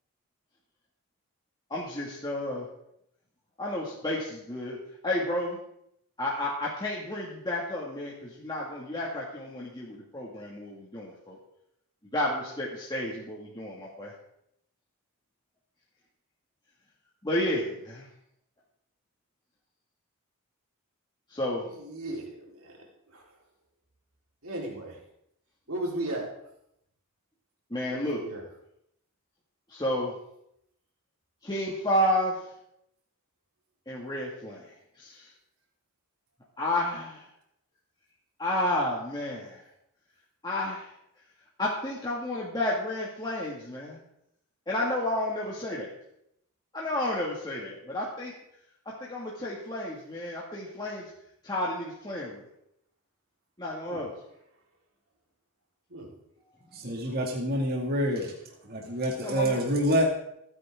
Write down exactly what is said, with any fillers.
I'm just uh I know space is good. Hey bro, I I, I can't bring you back up, man, because you're not gonna you act like you don't want to get with the program or what we're doing, folks. You gotta respect the stage of what we're doing, my boy. But yeah, man. So yeah, man. Anyway, where was we at? Man, look. Yeah. So King Five and Red Flames. I, ah, man. I, I think I want to back Red Flames, man. And I know I don't never say that. I know I don't never say that. But I think, I think I'm going to take Flames, man. I think Flames tired of niggas playing with them. Not gonna us. Hmm. Says you got your money on Red. Like you got the uh, roulette.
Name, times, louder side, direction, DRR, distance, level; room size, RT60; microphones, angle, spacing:
voice 1, 1.7-2.7 3.6-4.8 5.0-5.6 6.2-11.4 12.1-14.1 17.2-18.0 21.3-21.7 27.7-28.2 29.7-30.1 31.4-32.3 33.9-34.7 35.0-35.3 36.6-37.2 38.4-39.6 40.4-40.9 41.6-44.0 44.7-45.9 46.7-48.3 49.1-51.1 51.4-52.4 53.6-54.1 59.2-59.6, left 1 dB, 20° left, -5 dB, 2.1 m, -31 dB
voice 2, 21.7-22.8 23.1-23.2 24.4-25.0 25.7-26.3 27.9-28.4 53.9-54.0 55.9-56.1, right 1 dB, 70° right, -2 dB, 4.1 m, -35 dB
voice 3, 56.7-58.3 58.6-60.1, equal, 45° right, -1 dB, 2.3 m, -27 dB
22.5 x 9.7 x 3.8 m, 0.78 s
head